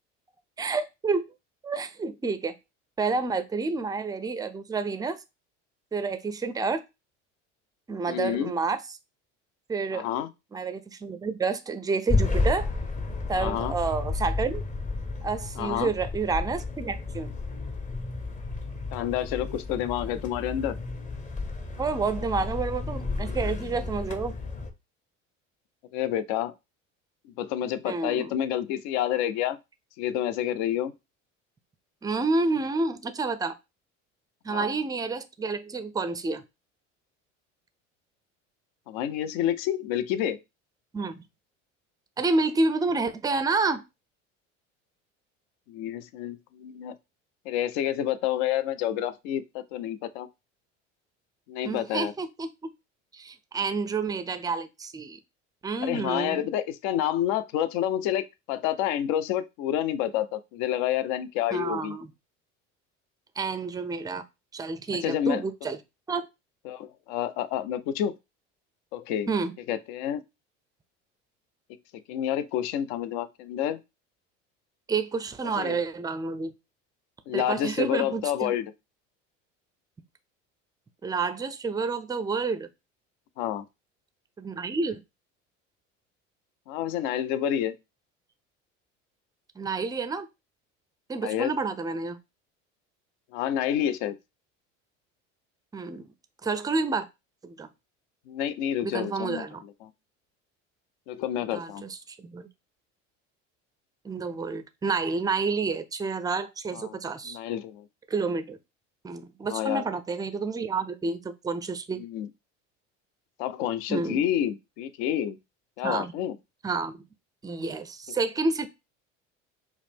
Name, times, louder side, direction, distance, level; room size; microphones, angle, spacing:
voice 1, 0.6-1.2 1.6-2.5 3.0-5.2 5.9-6.8 7.9-8.8 9.7-10.0 10.5-12.7 13.3-14.6 15.2-17.3 21.8-24.3 27.8-28.3 32.0-33.6 34.4-36.4 40.9-41.2 42.2-43.8 51.6-52.5 53.1-55.2 55.6-56.4 61.5-62.1 63.4-64.2 64.5-65.8 66.1-66.3 69.3-69.5 74.9-76.5 77.3-78.6 81.0-82.7 84.4-85.0 89.6-90.3 91.1-92.2 95.7-96.1 96.4-97.1 97.4-97.7 98.8-99.6 101.5-102.5 104.0-107.4 108.1-108.6 109.0-112.0 113.9-114.3 115.8-116.1 116.6-117.0 117.4-118.7, right 4 dB, 10° right, 0.4 m, -29 dB
voice 2, 8.1-8.5 9.9-10.3 13.4-13.7 15.6-15.9 18.9-20.8 25.9-26.5 27.4-29.6 30.0-30.9 34.5-34.7 38.9-40.4 45.7-46.9 47.5-50.3 51.5-52.1 55.8-62.0 65.0-65.4 66.6-68.1 68.9-69.3 69.7-70.2 72.1-73.8 75.6-75.8 77.3-78.7 83.4-83.7 86.7-87.7 91.2-91.6 93.3-94.2 98.3-99.4 99.8-99.9 101.1-101.8 106.7-107.0 107.2-107.9 109.5-109.8 111.9-112.3 113.4-115.4 115.8-116.3, left 11 dB, 60° left, 0.5 m, -29 dB
sound 1, 12.1-24.7, left 3 dB, 20° left, 0.7 m, -32 dB
4.7 x 2.1 x 3.4 m
hypercardioid pair, 75°, 37 cm